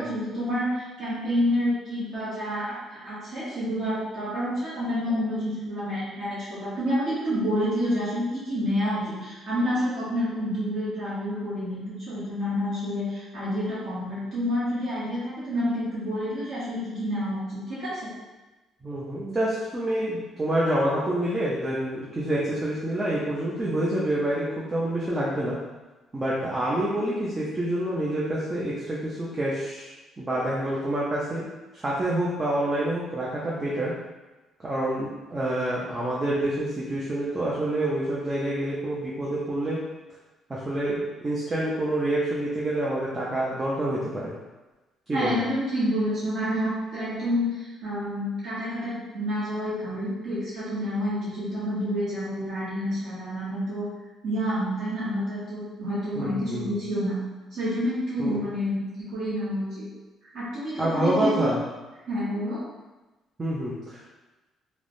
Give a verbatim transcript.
যদি তোমার ক্যাম্পেইনের কিট বা যা আছে সেগুলো আর দরকার হচ্ছে না, তাহলে আমি অন্য জিনিসগুলো ম্যানেজ করবো। আর তুমি আমাকে একটু বলে দিও যে আসলে কি কি নেওয়া উচিত। আমি না আসলে কখনো এরকম দূরে ট্রাভেল করিনি, বুঝছো, এই জন্য আমার আসলে আইডিয়াটা কম। এবার তোমার যদি আইডিয়া থাকে তুমি আমাকে একটু বলে দিও যে আসলে কি কি নেওয়া উচিত, ঠিক আছে? হুম হুম জাস্ট তুমি তোমার জামা কাপড় নিলে, দেন কিছু অ্যাক্সেসরিজ নিলা, এই পর্যন্তই হয়ে যাবে, এর বাইরে খুব তেমন বেশি লাগবে না। বাট আমি বলি কি, সেফটির জন্য নিজের কাছে এক্সট্রা কিছু ক্যাশ বা দেখা গেল তোমার কাছে সাথে হোক বা অনলাইনে হোক রাখাটা বেটার। কারণ আহ, আমাদের দেশের সিচুয়েশনে তো আসলে ওইসব জায়গায় গেলে কোনো বিপদে পড়লে আসলে ইনস্ট্যান্ট কোনো রিয়াকশন নিতে গেলে আমাদের টাকা দরকার হইতে পারে। কি হ্যাঁ, বলো? এটা তুমি ঠিক বলেছো। আর হাত একদম আম, কাটায় কাটায় না যাওয়াই ভালো, একটু এক্সট্রা তো নেওয়াই উচিত, যেহেতু আমরা দূরে যাব গার্ডিয়ান ছাড়া। আর আমরা তো ইয়াং, তাই না? আমাদের তো হয়তো হুম অনেক কিছু হুম বুঝিও না, তো এই জন্য একটু হুম মানে ই করেই নেওয়া উচিত। আর তুমি তো আর ওখানে ভালো গিয়ে কথা। তো, হ্যাঁ বলো। হুম হুম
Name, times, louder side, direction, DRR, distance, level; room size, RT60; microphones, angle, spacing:
voice 1, 0.0-18.1 45.1-53.9 54.2-57.2 57.5-59.9 60.3-61.5 62.1-62.6, equal, 45° right, -11 dB, 0.9 m, -28 dB
voice 2, 18.8-25.6 26.1-31.5 31.7-33.9 34.6-39.8 40.5-44.3 45.1-45.4 56.1-56.7 58.2-58.4 60.8-61.6 63.4-64.2, right 1 dB, 15° right, -6 dB, 0.3 m, -27 dB
3.1 x 2.0 x 2.5 m, 1.1 s
cardioid pair, 180°, 0 cm